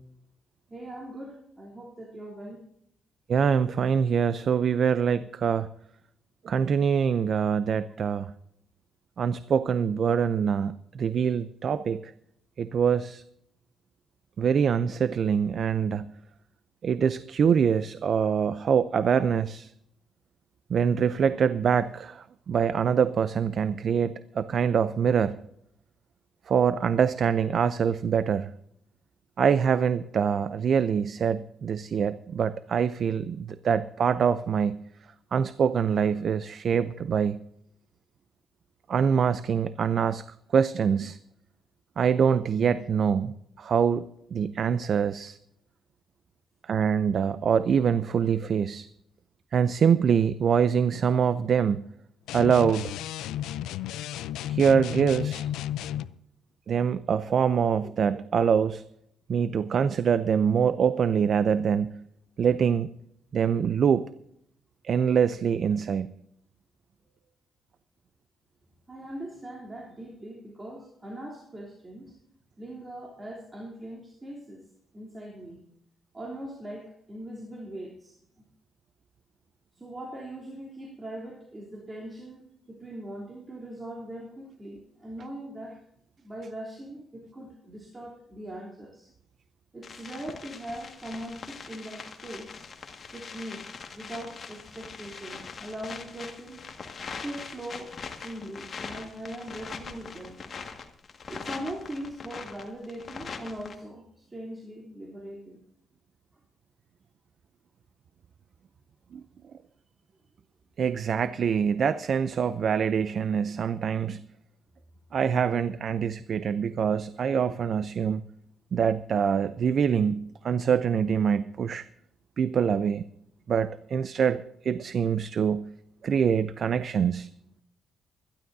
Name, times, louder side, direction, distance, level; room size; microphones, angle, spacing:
voice 1, 0.7-2.6 68.9-72.1 72.6-74.6 74.9-75.6 76.1-78.4 79.8-82.4 82.7-85.8 86.2-89.1 89.7-92.6 93.1-93.6 93.9-96.7 97.2-98.0 98.2-100.4 101.3-105.6, right 1 dB, 20° right, 3.2 m, -40 dB
voice 2, 3.3-5.7 6.4-8.3 9.2-12.1 12.6-13.2 14.4-16.1 16.8-19.7 20.7-25.4 26.5-28.5 29.4-34.8 35.3-37.4 38.9-40.2 40.5-41.2 42.0-43.3 43.6-45.4 46.7-48.9 49.5-51.8 52.3-52.9 54.5-55.5 56.7-58.8 59.3-62.0 62.4-62.9 63.3-64.1 64.8-66.1 109.1-109.2 110.8-114.2 115.1-118.2 118.7-121.9 122.4-123.1 123.5-125.7 126.0-127.3, right 7 dB, 55° right, 0.5 m, -24 dB
sound 1, 52.3-56.1, left 12 dB, 90° left, 0.5 m, -33 dB
sound 2, 89.8-103.8, left 5 dB, 45° left, 1.8 m, -42 dB
24.5 x 12.0 x 2.7 m
cardioid pair, 90°, 0 cm